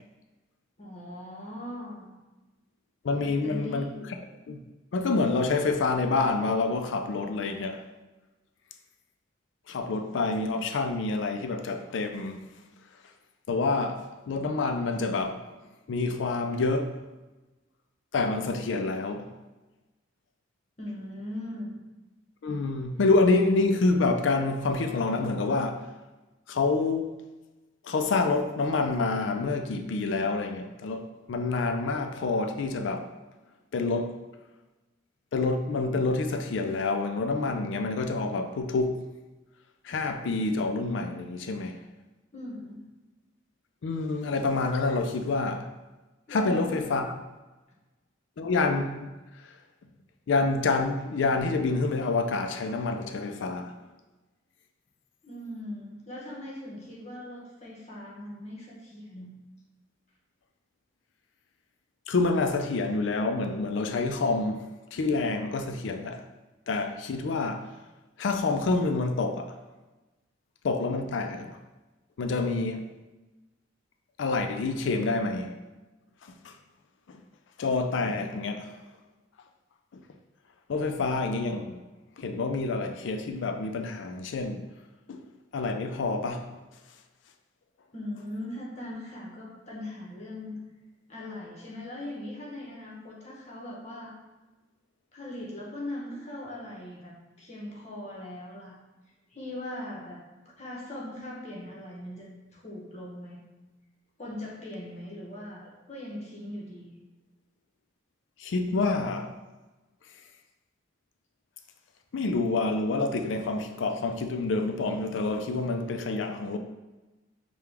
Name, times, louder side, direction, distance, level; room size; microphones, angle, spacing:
voice 1, 0.8-2.1 3.2-4.1 20.8-21.7 42.3-42.8 46.3-46.6 55.2-59.3 87.9-90.6 91.1-94.2 95.1-98.8 99.3-100.2 100.6-103.4 104.2-106.9, left 1 dB, 35° left, 0.9 m, -40 dB
voice 2, 3.0-3.9 4.5-4.6 4.9-7.9 9.7-12.5 13.5-15.4 15.9-17.0 18.1-19.3 22.4-25.9 26.5-27.1 27.8-33.1 33.7-34.1 35.3-39.0 39.8-41.8 43.8-45.7 46.3-47.2 48.4-49.1 50.3-53.7 62.1-64.7 64.9-66.3 66.7-67.7 68.2-69.5 70.6-71.6 72.2-72.9 74.2-75.6 76.3-76.5 77.1-77.2 77.6-78.8 79.9-80.0 80.7-81.8 82.2-84.6 85.1-85.2 85.5-86.5 108.4-109.3 112.1-116.6, left 3 dB, 75° left, 0.4 m, -27 dB
4.8 x 2.2 x 3.4 m
head